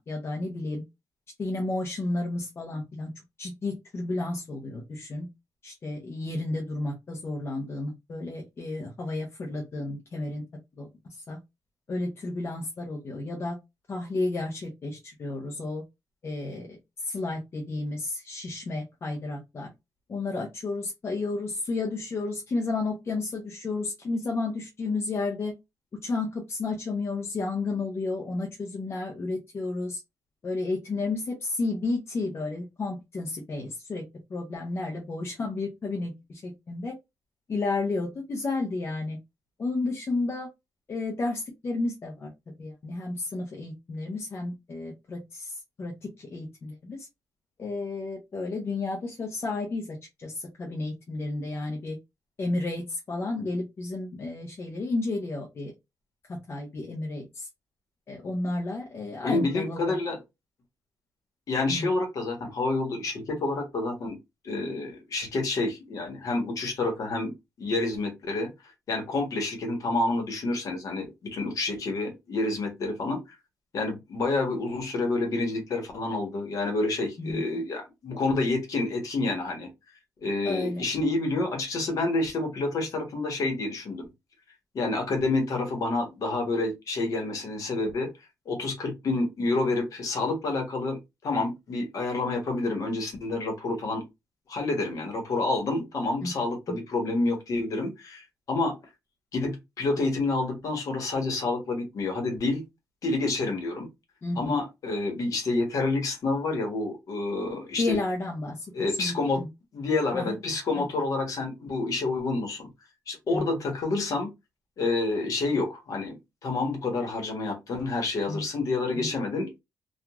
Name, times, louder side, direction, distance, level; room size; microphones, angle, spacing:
voice 1, 0.1-0.8 1.4-3.1 3.4-5.3 5.6-10.4 10.8-11.4 11.9-13.6 13.9-15.8 16.2-19.7 20.1-25.5 26.0-30.0 30.4-34.0 34.3-37.0 37.5-39.2 39.6-40.5 40.9-42.3 42.6-47.1 47.6-52.0 52.4-55.7 56.3-57.5 58.1-60.0 61.7-61.9 77.2-77.4 80.4-80.8 96.2-96.3 104.2-104.6 107.8-109.5 110.1-110.4 110.7-110.8 113.3-113.5 118.3-118.4 118.9-119.1, left 3 dB, 40° left, 0.6 m, -32 dB
voice 2, 59.2-60.2 61.5-64.2 64.4-67.3 67.6-73.4 73.7-79.7 80.2-84.1 84.7-88.1 88.5-94.0 94.5-98.7 99.3-102.6 103.0-103.9 104.4-108.0 108.7-109.4 109.7-112.7 113.1-114.3 114.8-116.2 116.4-119.5, left 2 dB, 55° left, 1.1 m, -28 dB
2.9 x 2.4 x 2.3 m
cardioid pair, 135°, 7 cm